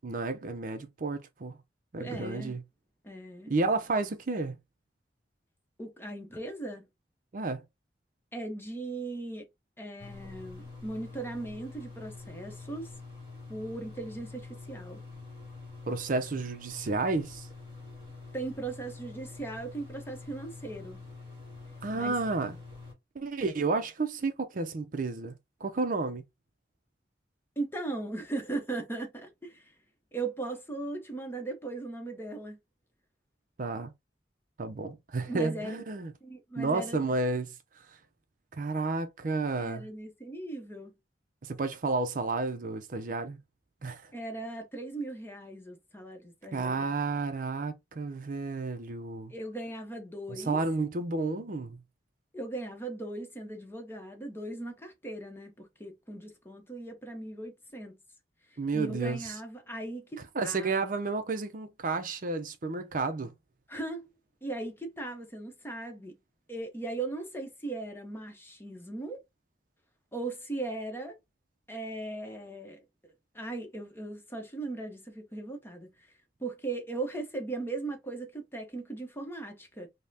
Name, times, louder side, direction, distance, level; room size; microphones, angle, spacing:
voice 1, 0.0-1.6 1.9-2.6 3.5-4.6 7.3-7.6 15.9-17.5 21.8-22.6 23.2-25.3 25.6-26.2 33.6-33.9 34.6-36.1 36.6-37.5 38.6-39.9 41.4-43.4 43.8-44.1 46.5-49.3 50.3-51.8 58.6-59.3 60.3-63.3, right 3 dB, 50° right, 0.5 m, -31 dB
voice 2, 2.0-2.6 3.0-3.5 5.8-6.9 8.3-9.5 9.8-12.9 13.5-15.0 18.3-21.0 21.9-22.1 27.6-29.7 30.1-32.6 35.3-35.8 36.2-37.1 39.6-40.9 44.1-46.9 49.3-50.6 52.3-58.0 58.5-60.7 63.7-64.0 64.4-66.2 66.5-69.2 70.1-71.2 71.7-76.1 76.4-79.9, right 2 dB, 15° left, 0.8 m, -38 dB
sound 1, 10.0-22.9, left 3 dB, 30° right, 2.1 m, -46 dB
5.3 x 2.1 x 2.7 m
head